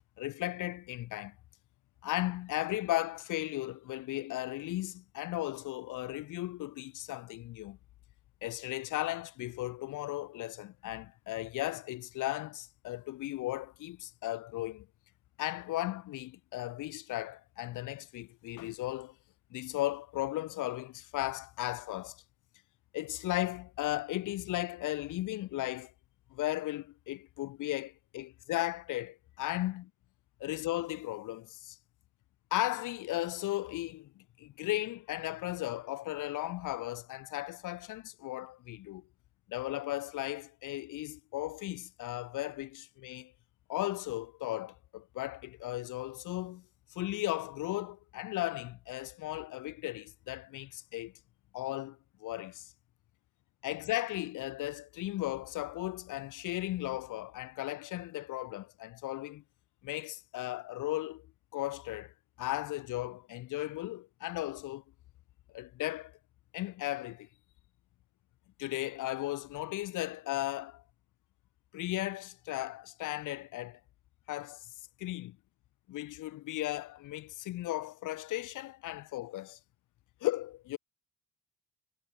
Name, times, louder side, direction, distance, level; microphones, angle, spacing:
voice 1, 0.2-1.4 2.0-7.8 8.4-14.9 15.4-19.1 19.5-22.2 22.9-25.9 26.3-29.9 30.4-31.8 32.5-39.0 39.5-43.3 43.7-46.6 46.9-51.1 51.5-52.7 53.6-59.4 59.8-61.3 61.5-62.1 62.4-64.8 65.5-66.2 66.5-67.3 68.6-70.8 71.7-73.8 74.3-74.7 75.0-75.4 75.9-79.6 80.2-80.8, left 15 dB, 85° left, 2.2 m, -36 dB
cardioid pair, 90°, 30 cm